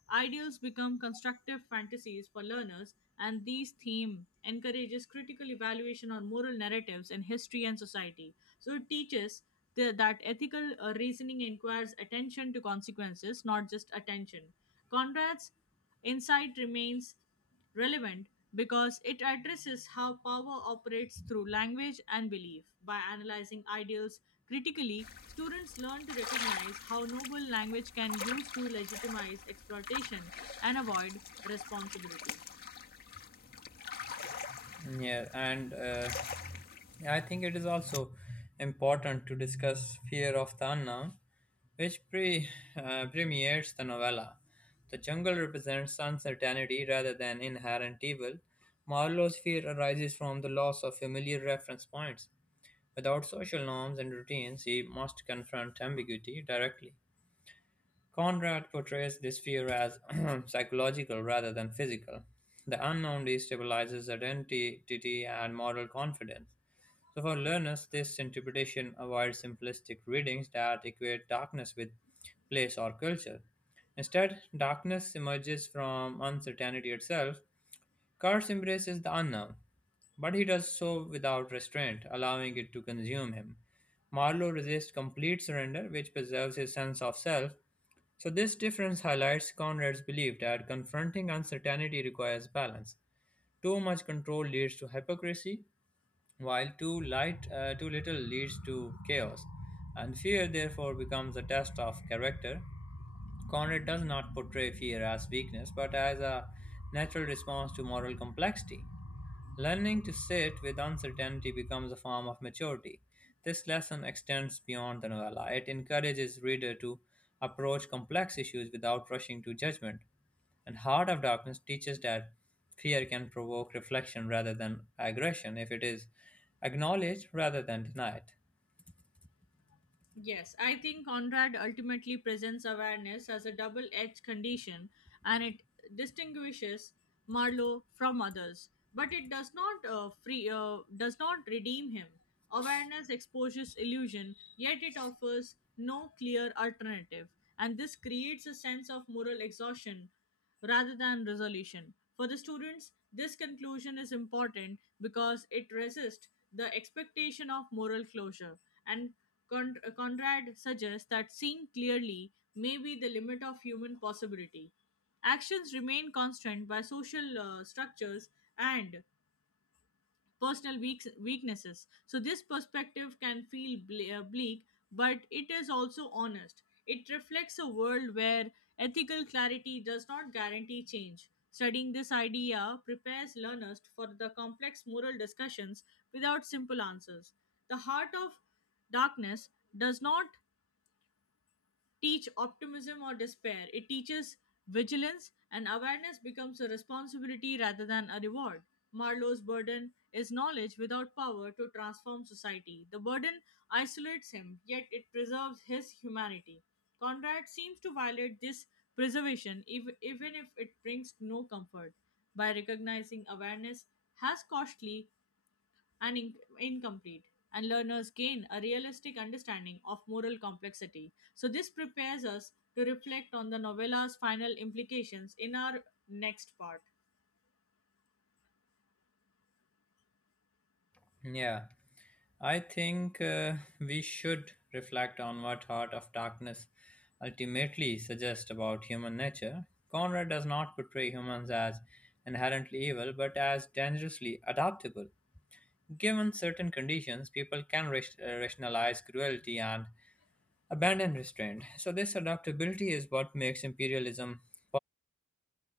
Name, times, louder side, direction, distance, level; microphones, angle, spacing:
voice 1, 0.1-2.9 3.2-8.3 8.6-9.4 9.8-14.5 14.9-15.5 16.0-17.1 17.7-18.3 18.5-24.2 24.5-25.1 25.4-30.3 30.6-32.4 109.5-109.6 130.2-134.9 135.2-135.6 135.8-136.9 137.3-138.7 138.9-142.2 142.5-147.3 147.6-150.1 150.6-151.9 152.2-156.2 156.5-158.6 158.9-159.1 159.5-162.3 162.6-164.7 165.2-168.3 168.6-169.0 170.4-171.8 172.1-174.6 174.9-176.5 176.9-178.5 178.8-181.2 181.5-185.8 186.1-187.3 187.7-188.4 188.9-189.5 189.7-190.3 192.0-194.3 194.7-198.6 198.9-203.4 203.7-206.6 207.0-208.6 209.0-211.9 212.3-213.8 214.2-215.1 216.0-217.2 217.5-221.1 221.4-222.5 222.8-225.8 226.1-226.8, left 4 dB, 60° left, 1.2 m, -37 dB
sound 1, 25.0-38.0, left 7 dB, 45° left, 2.0 m, -44 dB
voice 2, 34.8-36.5 37.0-41.2 41.8-44.3 44.9-48.4 48.9-52.3 53.0-56.9 57.5-57.6 58.2-62.2 62.7-66.4 67.2-71.9 72.2-73.4 74.0-77.4 78.2-79.6 80.2-83.5 84.1-87.6 88.2-92.9 93.6-95.6 96.4-99.4 100.0-102.6 103.5-108.8 109.6-113.0 113.4-117.0 117.4-120.0 120.7-122.3 122.8-128.2 142.6-142.8 231.2-231.7 232.4-239.6 239.9-245.1 245.9-249.9 250.7-254.4 254.7-254.8, left 1 dB, 5° left, 0.7 m, -36 dB
sound 2, 96.9-111.9, left 1 dB, 80° left, 5.2 m, -45 dB
head